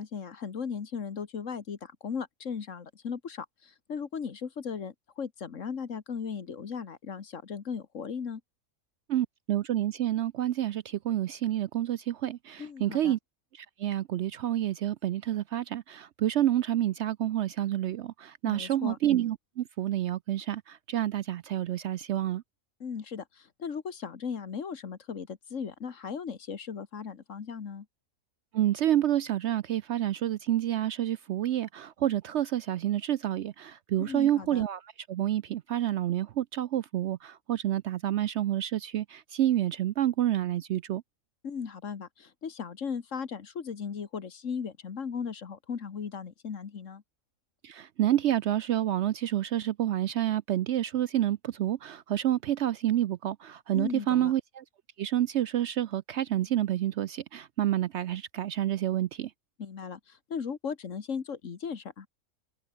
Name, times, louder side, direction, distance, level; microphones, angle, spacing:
voice 1, 0.0-8.4 12.6-13.2 18.4-19.0 22.8-27.9 34.0-34.6 41.4-47.0 53.7-54.3 59.6-62.1, left 6 dB, 60° left, 1.8 m, -37 dB
voice 2, 9.1-13.2 13.6-22.4 28.5-34.8 35.1-41.0 47.6-54.6 55.0-59.3, right 12 dB, 65° right, 0.7 m, -29 dB
omnidirectional pair, 1.5 m